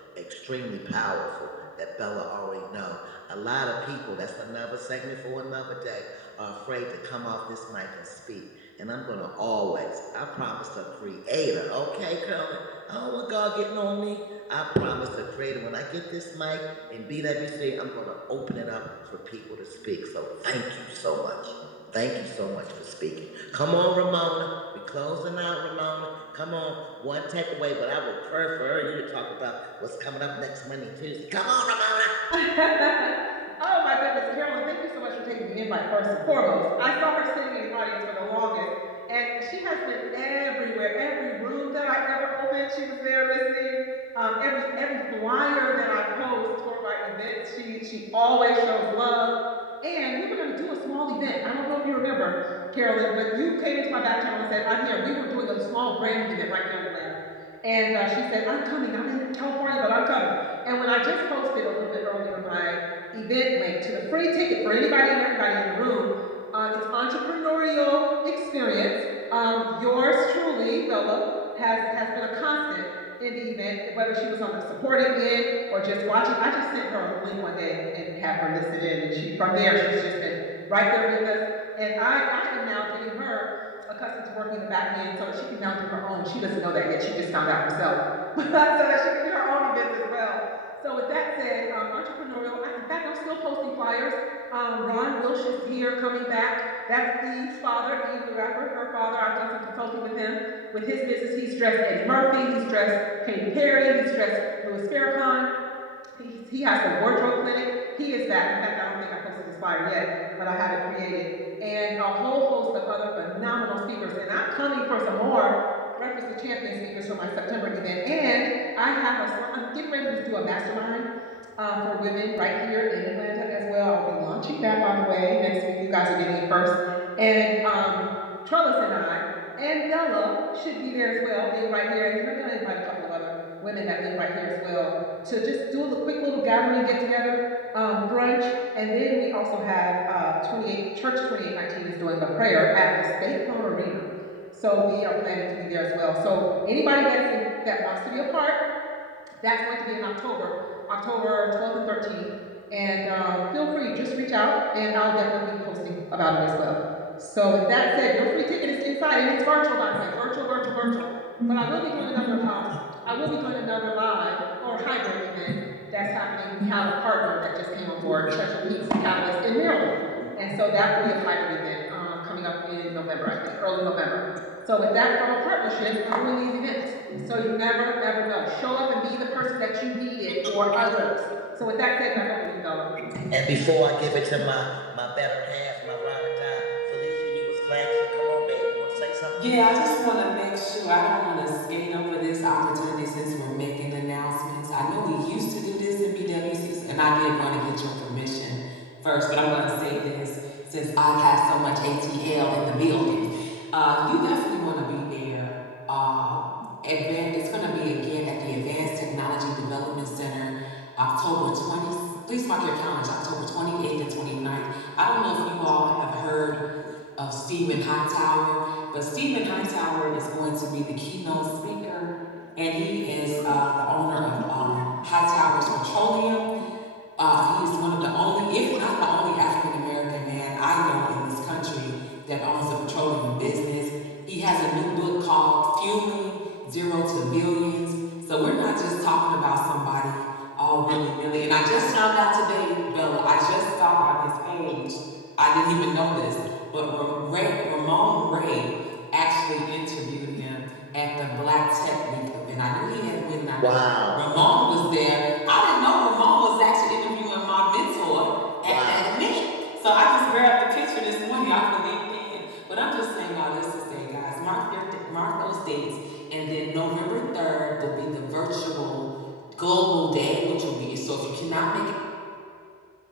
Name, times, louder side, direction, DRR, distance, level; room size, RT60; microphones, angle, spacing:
voice 1, 0.2-16.6 16.9-18.8 19.3-24.5 24.9-29.5 29.8-32.1 159.9-160.0 160.6-161.0 161.4-162.7 163.0-163.3 164.7-164.9 165.5-165.6 166.0-166.2 166.6-166.9 168.0-168.4 168.6-169.1 170.2-170.6 171.0-171.3 172.9-173.0 173.3-173.4 175.8-175.9 177.1-177.5 180.7-180.9 183.0-189.9 206.7-206.9 214.4-214.7 215.6-215.7 216.8-216.9 219.6-219.8 221.7-221.8 223.6-223.7 224.1-225.1 226.6-226.8 227.3-227.4 233.4-233.5 234.1-234.2 240.9-241.0 253.6-254.5 258.6-259.1, right 2 dB, 40° right, 2 dB, 0.7 m, -29 dB
voice 2, 32.3-33.1 33.6-38.7 39.1-43.8 44.1-49.3 49.8-52.3 52.7-57.2 57.6-60.3 60.6-62.8 63.1-66.1 66.5-68.9 69.3-71.2 71.5-72.8 73.2-80.4 80.7-81.4 81.8-83.5 84.0-88.0 88.4-90.4 90.8-94.1 94.5-96.5 96.9-100.4 100.7-102.9 103.2-104.3 104.6-105.5 106.2-107.6 108.0-110.0 110.4-111.3 111.6-115.5 116.0-116.1 116.4-118.5 118.8-121.0 121.6-128.1 128.5-129.2 129.6-133.3 133.6-134.9 135.2-137.4 137.7-144.0 144.6-148.6 149.4-150.5 150.9-152.3 152.7-156.8 157.3-161.1 161.5-162.7 163.1-165.5 165.9-169.9 170.3-174.2 174.7-176.8 177.3-181.1 181.6-182.9, equal, 20° right, -5 dB, 2.7 m, -25 dB
Wind instrument woodwind instrument, 185.8-190.5, equal, 50° left, 2.8 m, -28 dB
voice 3, 189.4-205.5 205.9-206.4 206.8-212.0 212.3-216.6 217.2-222.1 222.6-226.6 227.2-233.9 234.3-237.9 238.3-240.2 240.6-245.0 245.4-246.3 246.7-248.7 249.1-250.7 250.9-253.8 254.2-258.3 258.6-259.4 259.8-269.1 269.6-271.9, equal, 30° left, -2 dB, 3.0 m, -24 dB
16.5 x 8.3 x 6.2 m, 2.4 s
head